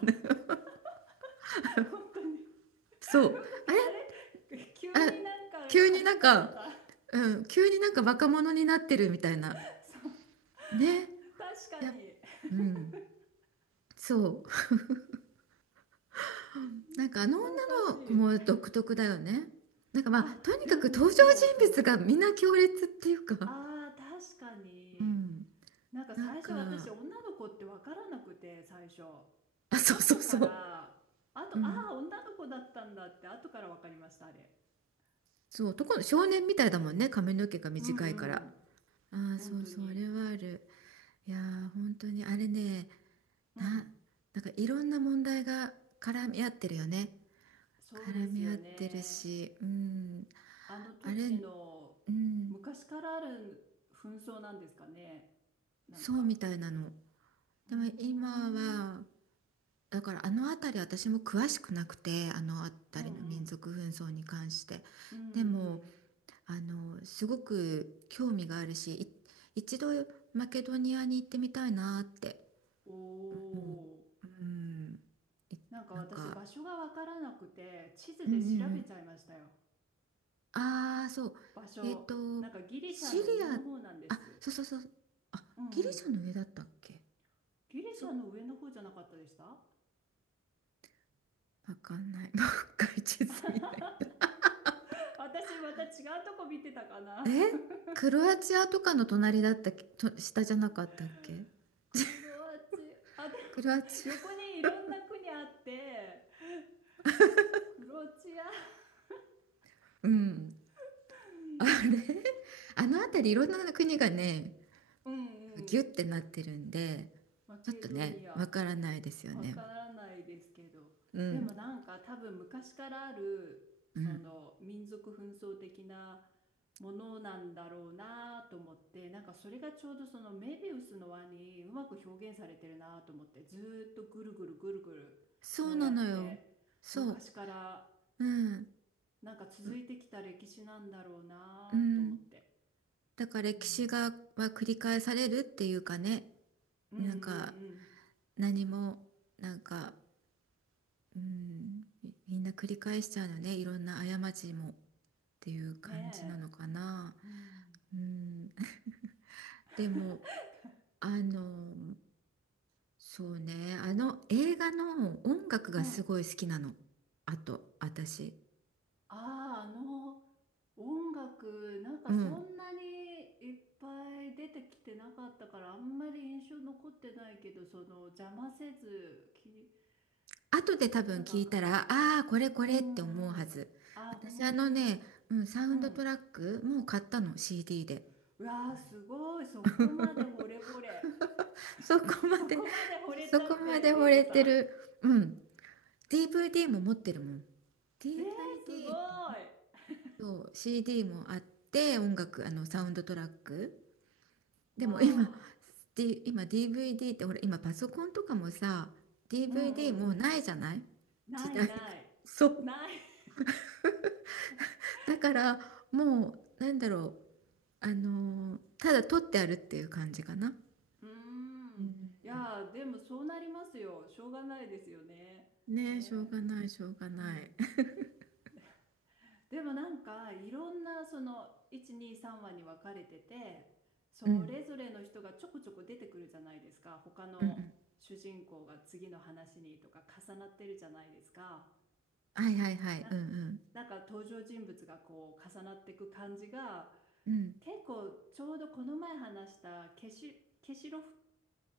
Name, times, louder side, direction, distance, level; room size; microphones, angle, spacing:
voice 1, 0.0-0.6 1.4-1.9 3.1-3.3 3.7-3.9 4.9-5.1 5.7-6.5 7.1-9.6 10.7-11.1 11.8-11.9 12.5-12.9 14.0-15.2 16.1-19.5 19.9-23.5 25.0-25.4 26.2-26.9 29.7-30.5 31.5-31.8 35.5-38.4 39.1-40.6 41.3-42.9 43.6-43.8 44.3-45.7 46.0-47.1 48.0-50.7 51.1-51.4 52.1-52.5 56.0-56.9 57.7-59.0 59.9-65.8 66.5-69.1 69.6-70.1 70.3-72.3 73.5-73.7 74.2-75.0 75.9-76.3 78.3-78.8 80.5-81.4 81.8-82.4 83.0-83.6 84.1-84.9 85.3-85.4 85.8-87.0 91.8-93.3 94.2-94.8 97.2-97.5 98.0-101.5 101.9-102.3 103.6-104.2 104.6-104.7 107.0-107.7 110.0-110.5 111.6-114.5 115.7-117.1 117.9-119.6 121.1-121.5 124.0-124.2 135.4-136.4 136.9-137.2 138.2-138.7 139.7-139.8 141.7-142.2 143.2-146.2 147.0-147.5 148.4-149.0 149.4-149.9 151.1-154.7 155.5-157.1 157.9-160.2 161.0-162.0 163.1-166.7 167.3-168.3 172.1-172.4 180.5-183.6 184.4-185.0 185.3-188.0 189.6-190.3 191.0-191.3 191.6-192.9 193.3-194.7 195.0-195.4 195.6-195.7 196.1-197.4 198.0-198.9 200.2-201.4 201.7-203.7 204.8-205.3 206.0-208.9 209.3-210.9 211.5-211.7 212.4-212.6 213.4-216.3 216.6-217.1 217.8-220.5 221.8-222.1 225.7-228.1 234.3-234.5 237.4-237.7 242.4-243.6 247.3-247.5, right 7 dB, 80° right, 0.3 m, -32 dB
voice 2, 0.7-2.5 2.9-6.8 9.5-10.2 10.5-11.0 11.4-13.1 16.6-17.1 17.4-18.5 20.2-21.8 23.5-25.2 25.9-29.2 29.9-30.9 31.3-34.5 37.8-38.5 39.4-40.0 43.6-43.9 47.8-49.3 50.7-51.9 52.5-53.6 53.9-55.3 55.9-56.3 57.7-58.9 62.9-63.5 65.1-65.9 72.9-74.1 75.7-79.5 81.5-82.1 82.4-84.4 85.6-86.0 87.7-89.6 93.3-94.0 94.4-94.5 94.9-98.3 100.8-101.5 101.9-107.1 107.9-109.3 110.8-112.2 113.1-113.4 115.0-115.8 117.5-118.5 119.3-120.9 121.3-123.6 124.0-126.3 126.8-135.2 135.5-136.4 136.9-137.9 139.2-142.4 143.6-144.0 146.9-147.9 155.8-156.5 157.2-157.8 159.7-160.8 165.8-166.1 169.1-170.2 170.8-179.7 181.2-181.8 182.7-183.5 184.0-184.9 185.7-186.1 188.4-191.1 191.6-191.9 192.4-194.5 198.2-200.2 204.8-205.3 209.5-210.2 211.3-212.0 212.6-213.5 214.5-214.6 214.9-215.2 221.0-221.9 222.2-225.5 225.9-226.4 227.2-227.6 228.5-228.8 229.1-233.7 234.1-237.6 238.0-241.7 243.0-243.1 243.7-247.2 247.6-251.1, right 1 dB, 15° right, 0.6 m, -46 dB
14.5 x 6.2 x 4.2 m
head